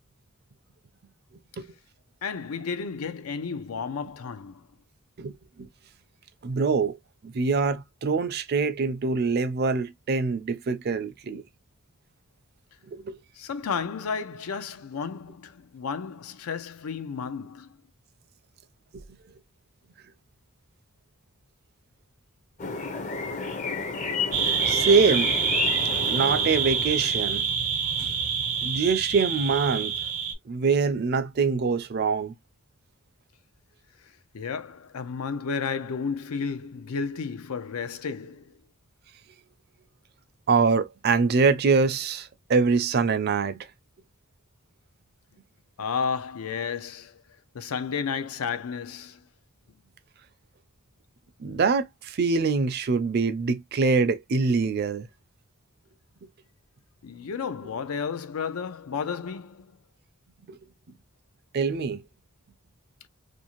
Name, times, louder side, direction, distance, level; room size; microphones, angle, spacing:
voice 1, 2.2-4.7 13.4-17.7 34.3-38.6 45.8-47.2 47.5-49.2 57.0-59.8, left 6 dB, 90° left, 0.5 m, -32 dB
voice 2, 5.2-5.7 6.4-7.0 7.2-11.4 12.9-13.2 24.7-25.4 26.0-27.4 28.6-29.9 30.5-32.3 40.5-43.5 51.4-55.1 60.5-60.6 61.5-62.0, right 4 dB, 50° right, 0.4 m, -24 dB
sound 1, 22.6-27.4, left 4 dB, 35° left, 0.5 m, -31 dB
sound 2, 24.3-30.3, right 6 dB, 85° right, 0.7 m, -26 dB
2.6 x 2.4 x 2.9 m
head